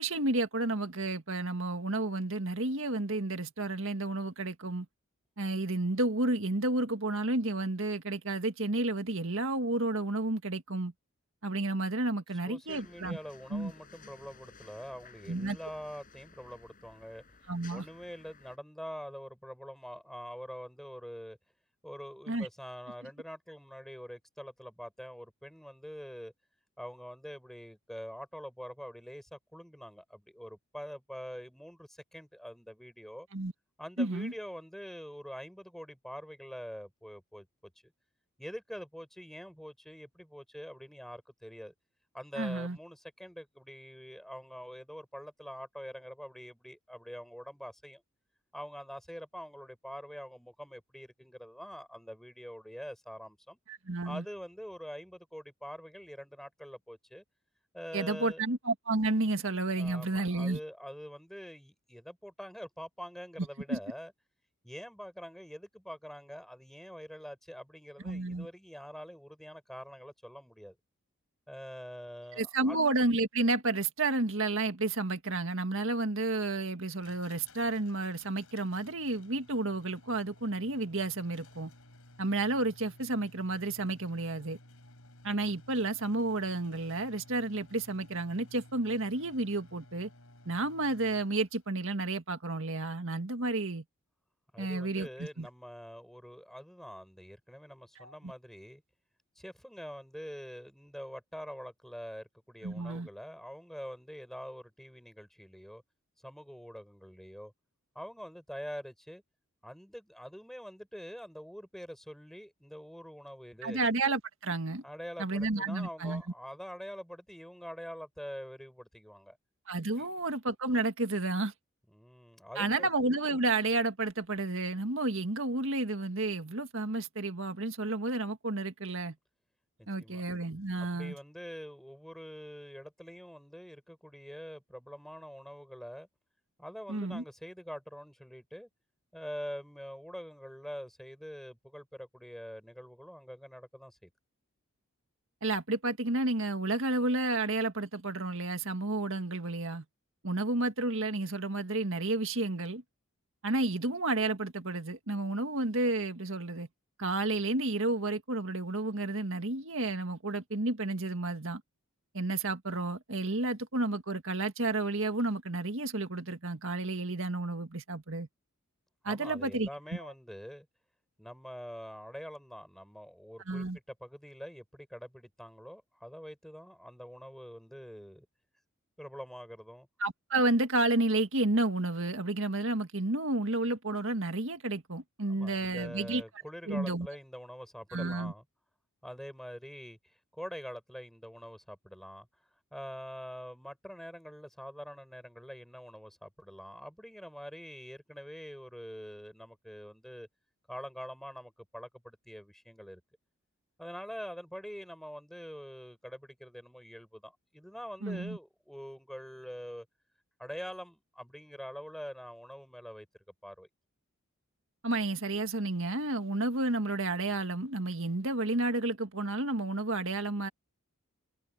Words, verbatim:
Social media கூட நமக்கு இப்ப நம்ம உணவு வந்து நெறைய வந்து இந்த ரெஸ்டாரண்ட்ல இந்த உணவு கிடைக்கும். அ இது இந்த ஊரு எந்த ஊருக்கு போனாலும் இங்க வந்து கிடைக்காது. சென்னையில வந்து எல்லா ஊரோட உணவும் கிடைக்கும். அப்படிங்கிற மாதிரி நமக்கு நெறைய சோசியல் இப்பலாம் மீடியால உணவ ம். மட்டும் பிரபலப்படுத்தல. அவங்க எல்லாத்தையும். எல்லாத்தையும் பிரபலப்படுத்துவாங்க. ஆமா. ஒண்ணுமே இல்ல நடந்தா அத ஒரு பிரபலம் அ அவர வந்து ஒரு ஒரு அ. இப்ப ச ரெண்டு நாட்களுக்கு முன்னாடி ஒரு எக்ஸ் தளத்தில பார்த்தேன். ஒரு பெண் வந்து அவங்க வந்து இப்டி க ஆட்டோல போறப்போ அப்படி லேசா குலுங்குனாங்க. அப்படி ஒரு ப ப மூன்று செகண்ட் அந்த வீடியோ. ம். அந்த ம்ஹ்ம். வீடியோ வந்து ஒரு ஐம்பது கோடி பார்வைகள்ல போ போ போச்சு. எதுக்கு அது போச்சு? ஏன் போச்சு? எப்படி போச்சு? அப்படின்னு யாருக்கும் தெரியாது. அந்த ஆஹா. மூணு செகண்டுக்கு இப்படி அவங்க ஏதோ ஒரு பள்ளத்தில ஆட்டோ இறங்குறப்ப அப்படி இப்படி அப்படி அவங்க உடம்பு அசையும். அவங்க அந்த அசையிறப்ப அவங்களுடைய பார்வை, அவங்க முகம் எப்படி இருக்குங்கிறது தான் அந்த வீடியோவுடைய சாராம்சம். ஆ. அது வந்து ஒரு ஐம்பது கோடி பார்வைகள் இரண்டு நாட்கள்ல போச்சு. அ எத போட்டாலும் பார்ப்பாங்கன்னு நீங்க சொல்ல வரீங்க. ஆமா. அப்படிதான் இல்லையா? அது அது வந்து எத போட்டாங்க பார்ப்பாங்கங்கிறத விட, ஏன் பார்க்குறாங்க? எதுக்கு பார்க்குறாங்க? அது ஏன் வைரல் ஆச்சு? அப்படிங்கிறது ஆ. இதுவரைக்கும் யாராலயும் உறுதியான காரணங்கள சொல்ல முடியாது. ஆ இந்த சமூக அது ஊடகங்கள் எப்படின்னா, இப்ப ரெஸ்டாரண்ட்லலாம் எப்படி சமைக்கிறாங்க? நம்மளால வந்து எப்படி சொல்றது? ஒரு ரெஸ்டாரண்ட் மா சமைக்கிற மாதிரி வீட்டு உணவுகளுக்கும், அதுக்கும் நெறைய வித்தியாசம் இருக்கும். நம்மளால ஒரு செஃப் சமைக்கிற மாதிரி சமைக்க முடியாது. ஆனா, இப்பல்லாம் சமூக ஊடகங்கள்ல ரெஸ்டாரண்ட்ல எப்படி சமைக்கிறாங்கன்னு செஃப்புங்களே நெறைய வீடியோ போட்டு, நாம அத முயற்சி பண்ணிலாம் நெறைய பார்க்குறோம் இல்லையா? நான் அந்த மாரி அ அது வந்து வீடியோக்கள சொல்றேன். நம்ம ஒரு அதுதான் அந்த ஏற்கனவே நம்ம சொன்ன மாதிரி, செஃப்புங்க வந்து இந்த வட்டார வழக்குல இருக்கக்கூடிய ஆ. உணவுகள, அவங்க வந்து ஏதாவது ஒரு டிவி நிகழ்ச்சியிலயோ, சமூக ஊடகங்கள்லயோ, அவங்க வந்து தயாரிச்சு, அந்த அதுவுமே வந்துட்டு அந்த ஊர் பேர சொல்லி, இந்த ஊர் உணவு இது. அத அடையாளப்படுத்துறாங்க. அப்படின்னு தான் அடையாளப்படுத்தினா, நான் அவங்க நெனைப்பேன். அத அடையாளப்படுத்தி இவங்க அடையாளத்த விரிவுபடுத்திக்குவாங்க. அதுவும் ஒரு பக்கம் நடக்குது தான். ம். ஆனா அதுபோல நம்ம உணவு இவ்வளோ அடையாளப்படுத்தப்படுது. நம்ம எங்க ஊர்ல இது வந்து எவ்ளோ ஃபேமஸ் தெரியுமா? அப்படின்னு சொல்லும்போது நமக்கு ஒண்ணு இருக்குல்ல. ஓகே. நிச்சயமா. அப்படின்னு. ஆ. அப்படி வந்து ஒவ்வொரு இடத்துலயும் வந்து இருக்கக்கூடிய பிரபலமான உணவுகள, அத வந்து ம். நாங்க செய்து காட்டுறோம்னு சொல்லிட்டு, அ ம ஊடகங்கள்ல செய்து புகழ் பெறக்கூடிய நிகழ்வுகளும் அங்கங்க நடக்க தான் செய்யுது. இல்ல அப்படி பார்த்தீங்கன்னா, நீங்க உலக அளவுல அடையாளப்படுத்தப்படுறோம் இல்லையா? சமூக ஊடகங்கள் வழியா. உணவு மாத்திரம் இல்ல. நீங்க சொல்ற மாதிரி நெறைய விஷயங்கள். ஆனா இதுவும் அடையாளப்படுத்தப்படுது. நம்ம உணவு வந்து எப்படி சொல்றது? காலையிலேருந்து இரவு வரைக்கும் நம்மளுடைய உணவுங்கிறது நெறைய நம்ம கூட பின்னி பிணைஞ்சது மாரி தான். என்ன சாப்பிடுறோம்? எல்லாத்துக்கும் நமக்கு ஒரு கலாச்சார வழியாவும் நமக்கு நெறைய சொல்லிக் குடுத்துருக்காங்க. காலையில எளிதான உணவு இப்படி சாப்பிடு. ஆமா. அதெல்லாம் அது பத்தி நீங்க எல்லாமே வந்து நம்ம அடையாளம் தான். நம்ம ஒரு ஆ. குறிப்பிட்ட பகுதியில எப்படி கடைப்பிடித்தாங்களோ, அத வைத்து தான் அந்த உணவு வந்து பிரபலமாகறதும். அப்ப வந்து காலநிலைக்கு என்ன உணவு? அப்படிங்கிற மாதிரிலாம் நமக்கு இன்னும் உள்ள உள்ள போனோம்னா நெறைய கிடைக்கும். ஆமா. இந்த இந்த வெயில் காலத்துக்கு இந்த குளிர்காலத்துல உணவு. இந்த உணவ ஆ. சாப்பிடலாம். அதே மாதிரி கோடை காலத்துல இந்த உணவு சாப்பிடலாம். ஆ மற்ற நேரங்கள்ல சாதாரண நேரங்கள்ல என்ன உணவு சாப்பிடலாம்? அப்படிங்கிற மாரி ஏற்கனவே ஒரு நமக்கு வந்து காலங்காலமா நமக்கு பழக்கப்படுத்திய விஷயங்கள் இருக்கு. அதனால அதன்படி நம்ம வந்து கடைபிடிக்கிறது என்னமோ இயல்பு தான். இதுதான் வந்து ம். உங்கள் அடையாளம் அப்படிங்கிற அளவுல நான் உணவு மேல வைத்திருக்க பார்வை. ஆமா நீங்க சரியா சொன்னீங்க. உணவு நம்மளுடைய அடையாளம். நம்ம எந்த வெளிநாடுகளுக்கு போனாலும் நம்ம உணவு அடையாளமா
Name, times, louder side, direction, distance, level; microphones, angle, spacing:
voice 1, 0.0-4.9 5.4-10.9 11.4-13.2 13.5-13.7 15.3-15.6 17.5-17.9 22.3-22.5 33.3-33.5 34.0-34.3 42.4-42.8 53.7-54.2 57.9-60.6 63.7-63.8 68.0-68.5 72.4-81.7 82.2-84.6 85.2-90.1 90.5-93.8 94.6-95.5 98.0-98.3 102.6-103.1 113.6-114.8 115.2-116.2 119.7-121.5 122.6-129.1 129.9-131.2 136.9-137.2 145.4-149.8 150.2-152.8 153.4-156.7 157.0-161.6 162.1-168.3 169.0-169.7 173.5-173.8 180.0-186.2 186.7-187.1 187.9-188.3 208.0-208.4 214.8-220.5, right 2 dB, 60° right, 1.9 m, -31 dB
voice 2, 12.4-17.2 17.7-21.4 21.8-26.3 26.8-33.3 33.8-37.7 38.4-41.7 42.1-48.0 48.5-53.6 54.0-57.2 57.7-58.5 59.7-64.1 64.6-70.8 71.5-72.8 94.5-98.8 99.4-105.8 106.2-107.5 107.9-109.2 109.6-113.8 114.8-119.4 120.0-120.3 121.9-122.9 129.8-130.2 130.8-136.1 136.6-138.7 139.1-144.1 169.1-170.7 171.2-173.7 174.0-178.3 179.0-179.9 185.3-188.4 189.0-192.3 192.7-200.3 200.7-203.0 203.8-209.9 210.4-213.1 213.4-213.7, equal, ahead, 7.3 m, -45 dB
sound 1, 12.7-18.6, left 4 dB, 40° left, 6.5 m, -56 dB
sound 2, 77.0-91.7, left 1 dB, 70° left, 7.5 m, -56 dB
head